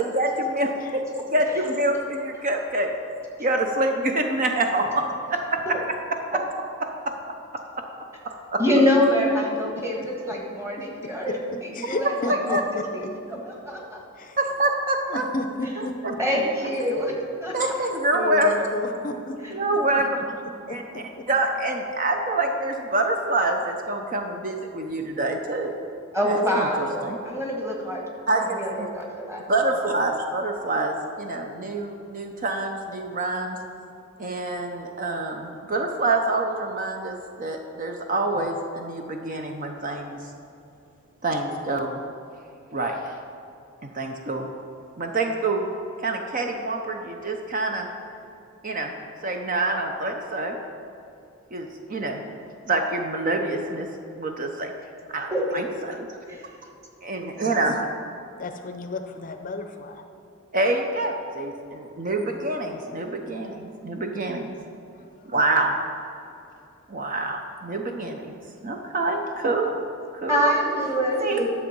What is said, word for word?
Get your milk, get your milk and your cupcake. You ought to sleep good now. You know, where I have no kids, it's like morning. You it's like Thank you. You're welcome. You're welcome. And, and, and I feel like there's butterflies that's going to come and visit with you today, too. Oh, wow. I'm going to look hard. I'm going to look hard for that. Butterflies, butterflies, you know, new new times, new rhymes. And um, butterflies always remind us that there's always a new beginning when things, things go right. And things go, when things go kind of catty-wampered, you just kind of, you know, say, no, I don't think so. Because, you know, like your melodiousness will just say, I don't think so. And, you know. That's when you look for that butterfly. There you go. See, new beginnings, new beginnings, new beginnings. Wow. Wow. New beginnings. Okay, cool. Cool. Hi,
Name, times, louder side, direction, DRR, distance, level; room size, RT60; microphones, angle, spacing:
voice 1, 0.0-2.9 3.4-6.0 6.3-6.4 7.0-7.1 8.2-8.6 12.5-12.6 14.4-15.2 15.8-16.1 17.5-18.7 19.5-20.2 20.7-25.8 26.2-27.2 28.3-28.9 29.5-33.6 34.2-40.3 41.2-42.0 42.7-43.2 43.8-44.5 45.0-45.7 46.0-47.9 48.6-48.9 49.2-50.6 51.5-52.2 52.7-53.9 54.1-54.7 55.1-56.1 57.0-57.8 60.5-64.5 65.2-65.8 66.9-68.3 68.6-69.8 70.1-70.4 71.2-71.4, right 2 dB, 40° right, 3 dB, 0.7 m, -26 dB
voice 2, 8.6-11.3 11.6-12.6 12.9-13.1 13.4-14.0 16.2-17.1 17.4-17.5 26.1-28.0 28.6-29.4 55.3-55.4 56.3-56.4 70.3-71.5, equal, 15° right, -1 dB, 1.6 m, -25 dB
voice 3, 10.8-11.3 11.7-13.1 14.2-14.4 15.1-16.4 18.1-19.3 20.7-21.0 57.4-57.6 58.4-60.0 65.2-65.3, left 2 dB, 40° left, 7 dB, 0.6 m, -33 dB
10.5 x 7.2 x 5.3 m, 2.6 s
head